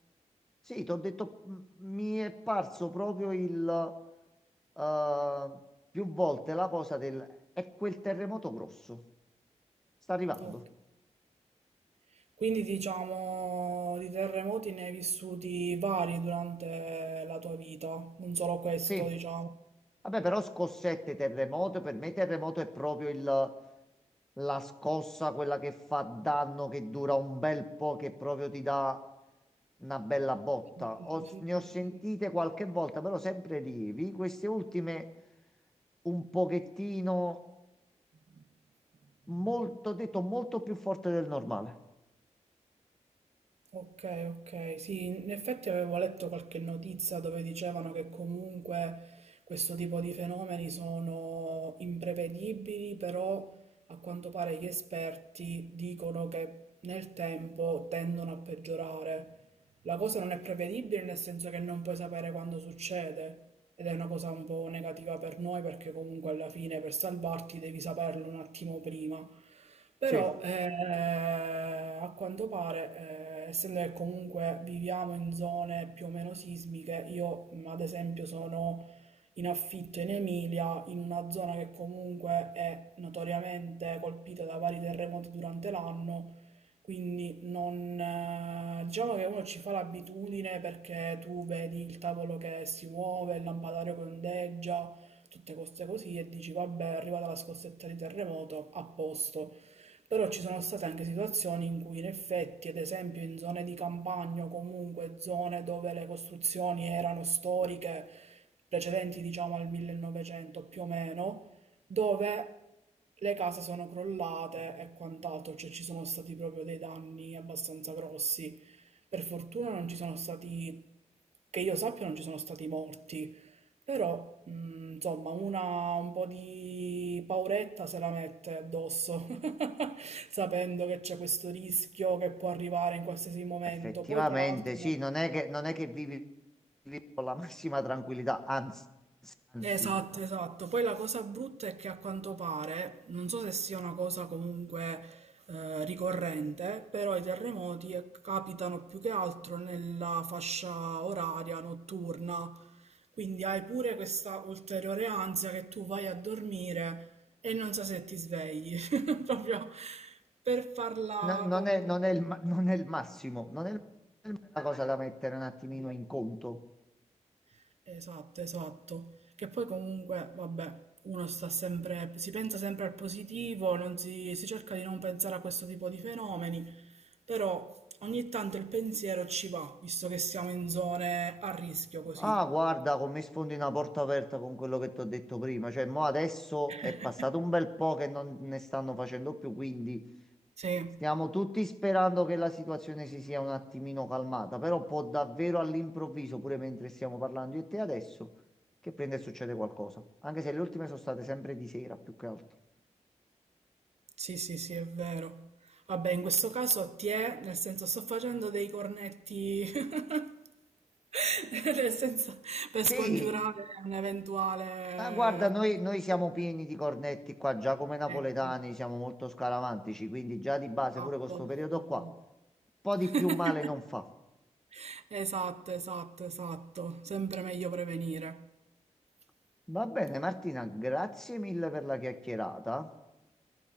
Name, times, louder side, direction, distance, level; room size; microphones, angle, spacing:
voice 1, 0.7-3.9 4.8-5.6 5.9-7.3 7.6-9.0 10.1-10.6 18.9-19.1 20.0-23.5 24.4-29.0 29.8-35.0 36.0-37.4 39.3-41.7 70.1-70.2 133.8-136.2 136.9-138.8 139.2-139.9 161.2-163.8 164.2-166.6 182.2-190.0 191.0-198.3 198.8-199.9 200.2-202.4 212.9-213.4 215.0-222.1 222.8-224.0 229.7-232.9, equal, 5° left, 1.2 m, -33 dB
voice 2, 12.4-19.5 30.8-32.0 38.3-38.4 39.3-39.4 43.7-53.6 53.9-59.3 59.8-63.4 63.8-79.1 79.4-86.4 86.9-108.4 108.7-111.4 111.9-112.5 113.2-118.8 119.1-120.8 121.5-123.6 123.9-135.0 139.6-157.1 157.4-160.2 160.5-161.7 167.9-177.7 178.0-182.4 186.7-187.3 190.6-191.0 204.2-210.4 211.1-215.5 216.3-216.4 218.1-218.6 221.0-222.1 223.1-223.7 224.7-228.5, right 5 dB, 60° right, 1.0 m, -36 dB
21.0 x 13.0 x 4.5 m
wide cardioid pair, 140°, 12 cm